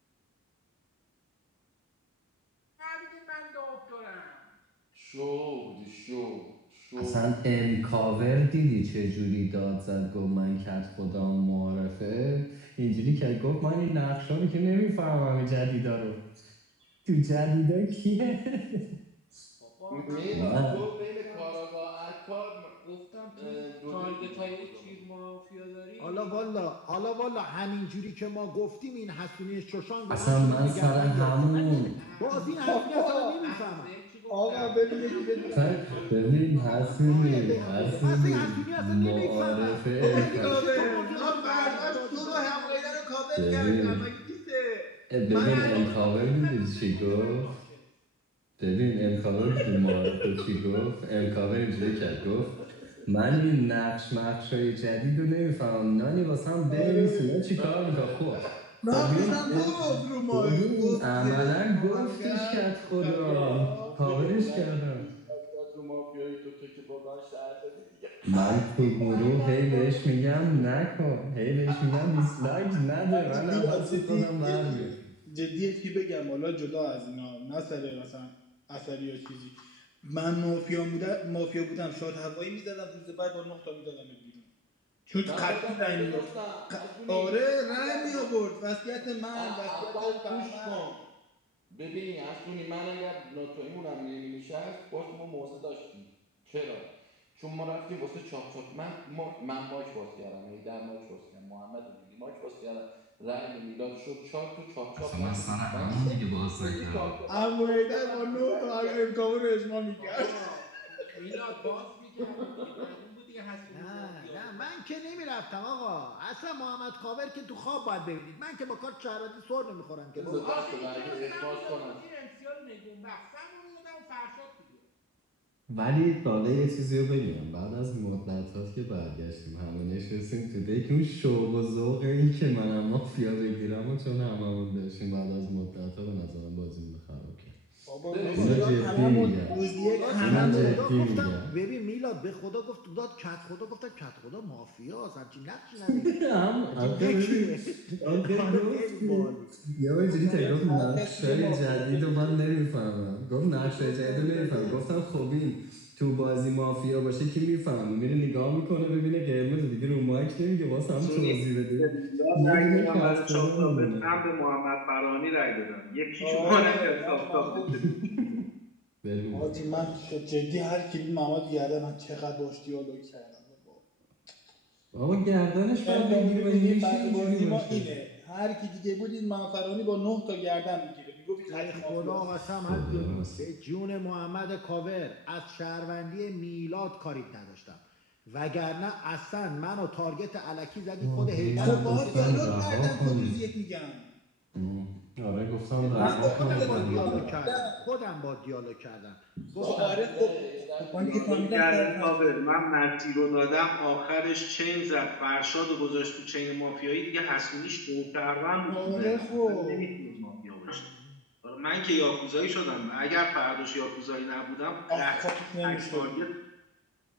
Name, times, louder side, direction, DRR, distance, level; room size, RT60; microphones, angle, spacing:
voice 1, 2.8-4.5 19.8-21.5 22.8-26.3 32.0-32.4 32.6-32.8 33.4-38.1 40.7-43.0 43.9-44.1 45.3-47.8 110.0-110.6 110.9-112.4 112.7-114.5 120.4-124.8, left 2 dB, 50° left, -2 dB, 1.2 m, -41 dB
voice 2, 4.9-7.7 19.9-22.7 23.4-24.4 29.2-29.3 34.9-36.0 51.7-52.7 53.0-53.1 57.6-58.6 58.9-59.6 61.4-61.5 63.0-70.0 70.4-70.6 71.7-72.5 85.2-87.3 87.7-88.3 89.3-91.0 91.7-96.1 96.5-102.8 103.2-106.1 106.6-108.9 111.1-111.2 112.2-112.9 120.1-121.9 138.1-139.1 139.5-140.8 149.7-149.8 194.5-194.6 195.9-197.4 199.4-201.8, right 1 dB, 25° right, -5 dB, 1.5 m, -38 dB
voice 3, 7.0-16.1 17.1-18.8 20.3-20.8 30.1-31.9 35.6-40.5 43.4-44.0 45.1-47.5 48.6-52.4 53.1-58.4 58.9-60.0 60.3-63.7 64.0-65.1 68.2-74.9 105.0-107.1 125.7-137.3 137.8-137.9 138.3-139.5 140.2-141.4 145.9-147.5 148.0-149.3 149.6-161.9 162.3-164.0 167.7-167.9 168.2-168.4 169.0-169.5 174.9-177.9 182.7-183.4 191.0-193.3 194.6-194.9 195.2-197.2, right 2 dB, 45° right, 1 dB, 0.8 m, -28 dB
voice 4, 26.0-31.9 32.2-33.9 36.8-42.4 113.7-120.4 138.2-138.9 140.0-146.0 146.7-147.7 148.0-149.5 150.0-150.7 153.5-154.8 181.5-187.8 188.3-192.4 195.8-195.9 196.4-199.2 199.6-200.0 210.7-211.2, left 3 dB, 35° left, 5 dB, 0.5 m, -35 dB
voice 5, 32.3-33.3 34.3-35.4 40.0-44.8 45.3-45.5 49.4-50.4 50.7-50.8 51.2-51.3 56.7-57.4 58.8-62.6 63.0-63.9 73.1-74.9 75.3-78.3 78.7-84.2 85.1-85.5 85.8-86.2 86.7-86.8 87.1-90.8 106.0-106.1 107.3-110.5 111.1-111.7 137.9-140.7 148.3-148.4 150.1-152.4 166.2-167.7 169.3-173.3 173.7-173.8 175.9-182.2 191.6-194.0 196.0-196.3 196.6-197.0 197.5-197.7 199.6-200.3 200.9-202.1 208.7-209.9 214.9-216.3, left 1 dB, 15° left, -1 dB, 1.2 m, -31 dB
voice 6, 161.8-168.4 201.0-210.9 211.4-216.4, left 2 dB, 75° left, -1 dB, 2.3 m, -29 dB
15.0 x 5.1 x 6.8 m, 0.86 s
head